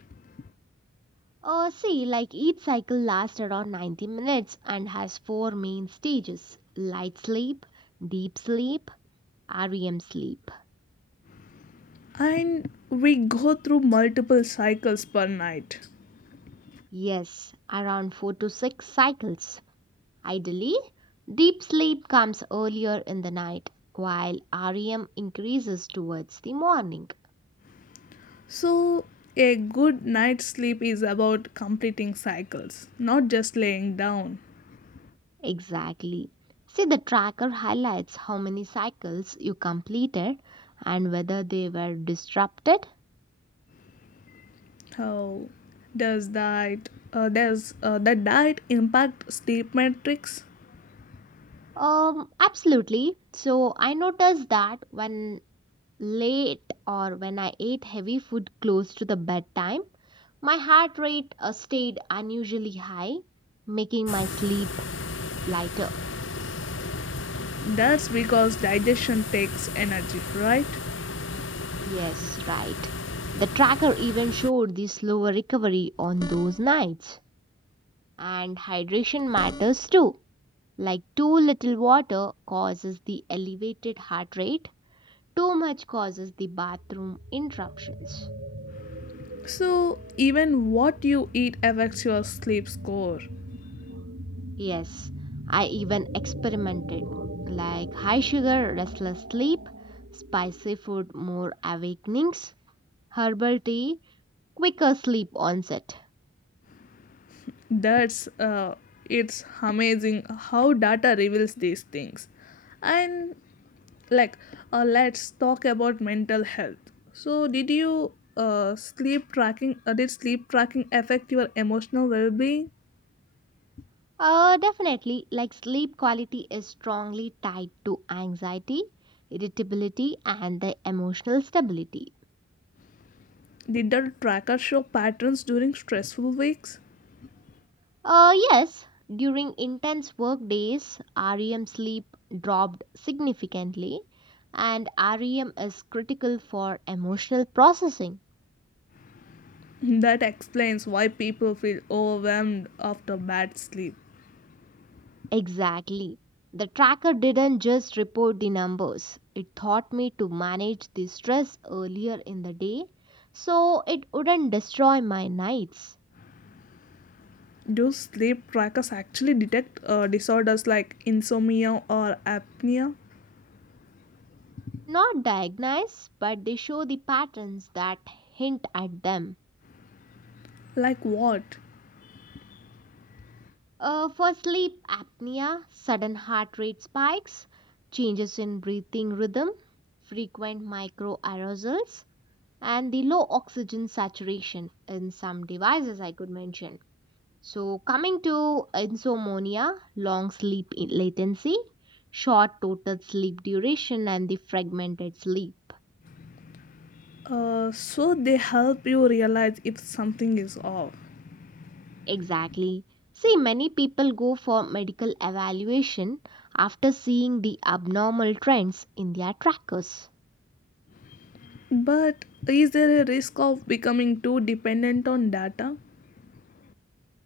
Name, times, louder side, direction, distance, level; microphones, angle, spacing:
voice 1, 1.4-6.4 6.8-7.6 8.0-8.8 9.5-10.6 16.9-19.6 20.2-20.9 21.3-23.6 23.9-27.1 35.4-36.3 36.7-42.9 51.8-55.4 56.0-56.6 56.9-59.8 60.4-63.2 63.7-64.7 65.5-65.9 71.9-72.9 73.3-77.2 78.2-80.2 80.8-84.6 85.4-88.3 94.6-95.1 95.5-97.0 97.5-99.6 100.3-102.5 103.1-104.0 104.6-106.0 124.2-128.9 129.3-132.1 138.0-142.0 142.3-142.8 143.0-144.0 144.5-148.2 155.3-156.2 156.5-162.9 163.3-165.9 174.9-179.3 183.8-187.4 187.9-189.6 190.1-192.0 192.6-196.8 197.4-201.7 202.1-205.5 212.1-212.8 213.2-220.1, right 2 dB, 20° right, 1.2 m, -26 dB
voice 2, 12.1-15.9 28.5-29.1 29.4-34.4 44.9-45.5 45.9-46.8 47.1-50.4 66.8-67.0 67.4-70.7 89.4-93.3 107.7-108.8 109.1-112.5 112.8-113.3 114.1-116.8 117.1-118.1 118.4-122.7 133.7-136.8 149.8-153.9 167.7-172.9 180.8-181.6 207.2-211.1 221.5-222.2 222.4-225.8, left 5 dB, 40° left, 0.3 m, -24 dB
sound 1, 64.1-74.5, left 3 dB, 65° left, 4.0 m, -33 dB
sound 2, 75.9-76.9 78.9-80.1, left 1 dB, 20° left, 4.7 m, -39 dB
sound 3, 86.7-100.8, right 1 dB, 60° right, 7.7 m, -38 dB
head